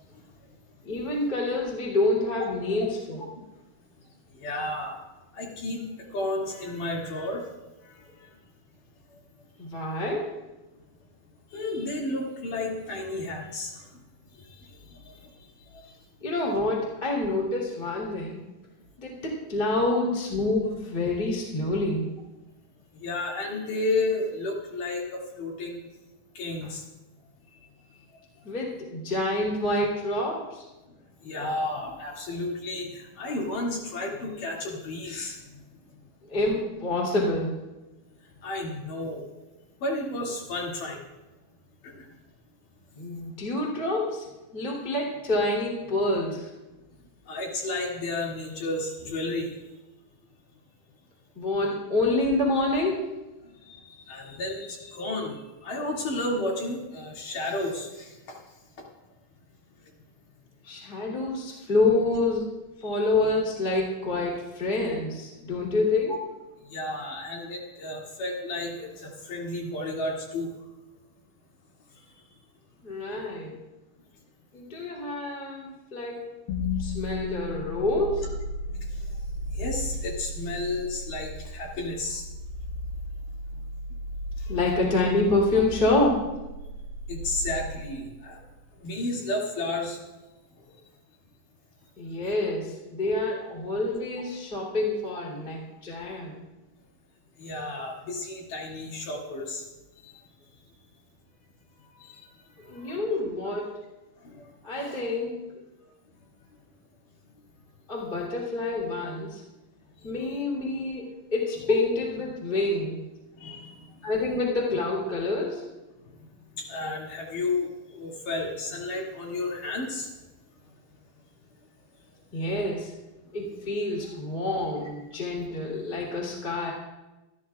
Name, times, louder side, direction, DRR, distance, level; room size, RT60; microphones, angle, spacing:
voice 1, 0.8-3.3 9.6-10.3 16.2-18.4 19.0-22.1 28.4-30.6 36.2-37.6 42.9-46.5 51.3-53.2 60.6-62.5 62.8-66.1 72.8-73.5 74.5-76.3 76.8-78.3 84.5-86.2 92.0-96.4 102.7-103.8 104.6-105.4 107.9-109.4 110.0-113.1 114.0-115.7 122.3-122.9 123.3-126.7, left 2 dB, 15° left, -3 dB, 2.0 m, -27 dB
voice 2, 4.4-4.9 5.3-5.9 6.1-7.4 7.8-8.0 11.5-13.9 14.6-15.3 15.7-15.9 22.9-25.9 26.4-26.8 31.2-35.4 38.4-39.3 39.8-41.0 41.8-42.0 47.3-49.5 53.7-55.4 55.6-58.4 62.8-63.1 66.1-66.2 66.7-70.5 79.5-82.2 84.4-84.5 87.1-88.4 88.8-90.0 97.4-99.6 100.0-100.1 102.0-102.2 102.6-103.0 104.2-104.5 104.8-105.0 113.4-113.9 116.2-116.3 116.6-120.1, left 2 dB, 50° left, -2 dB, 3.4 m, -32 dB
sound 1, 76.5-88.6, left 1 dB, 90° left, 2.1 m, -35 dB
27.0 x 13.5 x 2.4 m, 1.1 s
omnidirectional pair, 5.7 m